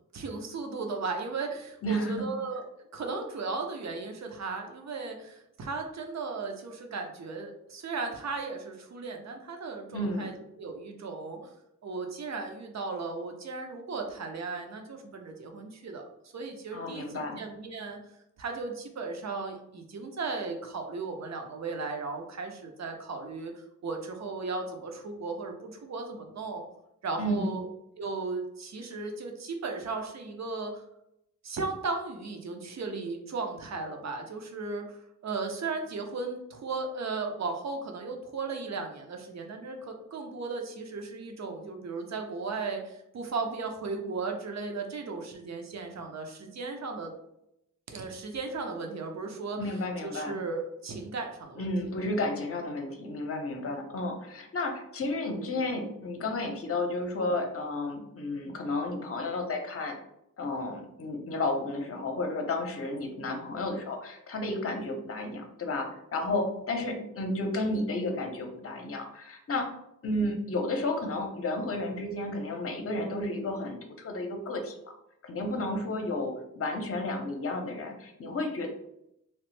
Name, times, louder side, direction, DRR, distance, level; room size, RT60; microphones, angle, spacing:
voice 1, 0.1-11.5 11.8-18.0 18.4-26.6 27.0-27.6 28.0-30.8 31.4-47.1 47.9-49.7 50.0-51.7, right 4 dB, 55° right, 4 dB, 0.7 m, -36 dB
voice 2, 1.8-2.3 9.9-10.3 16.7-17.4 27.2-27.5 49.6-50.4 51.6-60.0 60.4-69.7 70.0-74.7 75.2-78.7, left 2 dB, 45° left, 4 dB, 0.7 m, -32 dB
3.1 x 2.0 x 3.2 m, 0.80 s
cardioid pair, 55°, 33 cm